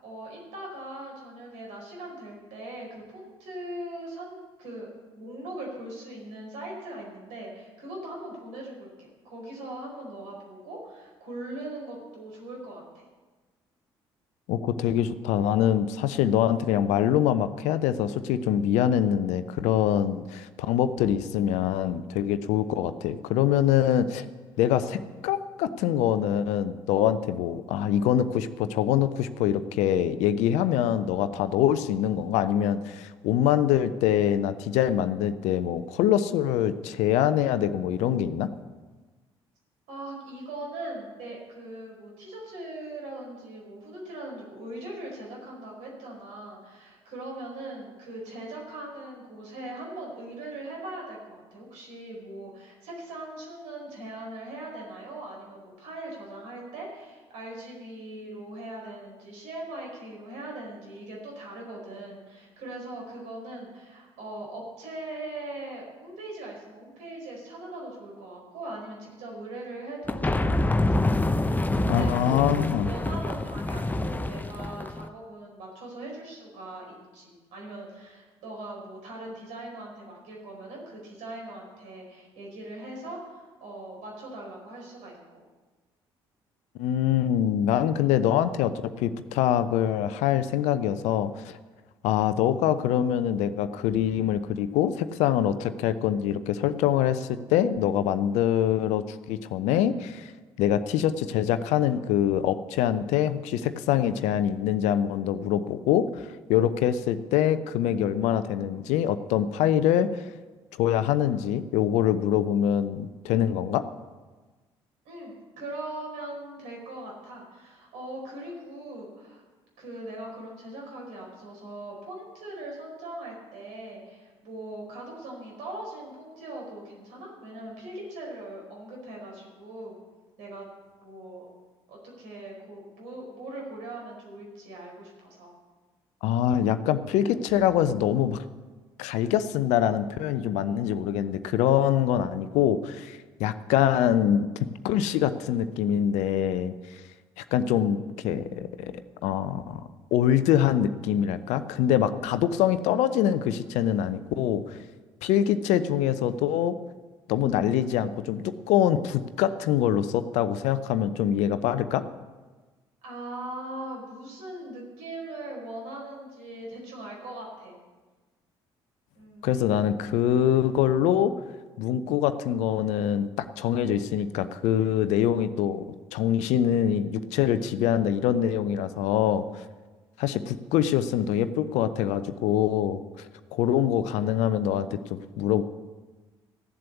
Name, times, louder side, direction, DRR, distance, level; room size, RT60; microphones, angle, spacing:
voice 1, 0.0-4.9 5.2-13.0 39.9-70.7 71.7-85.4 115.0-119.4 119.8-130.0 130.4-130.7 131.0-131.4 131.9-135.5 163.0-167.8 169.1-169.5, right 1 dB, 60° right, -1 dB, 4.8 m, -40 dB
voice 2, 14.5-24.2 24.6-38.5 71.9-72.9 86.8-91.3 92.0-100.3 100.6-110.2 110.8-113.8 136.2-138.4 139.0-144.5 144.8-146.7 147.4-148.9 149.2-149.8 150.1-154.8 155.2-156.8 157.3-162.0 169.4-171.3 171.8-175.8 176.1-179.6 180.2-183.0 183.5-185.6, left 10 dB, 60° left, 12 dB, 0.7 m, -24 dB
sound 1, 70.1-75.1, left 2 dB, 15° left, 0.9 m, -26 dB
15.0 x 7.6 x 8.2 m, 1.3 s
figure-of-eight pair, 50°, 13 cm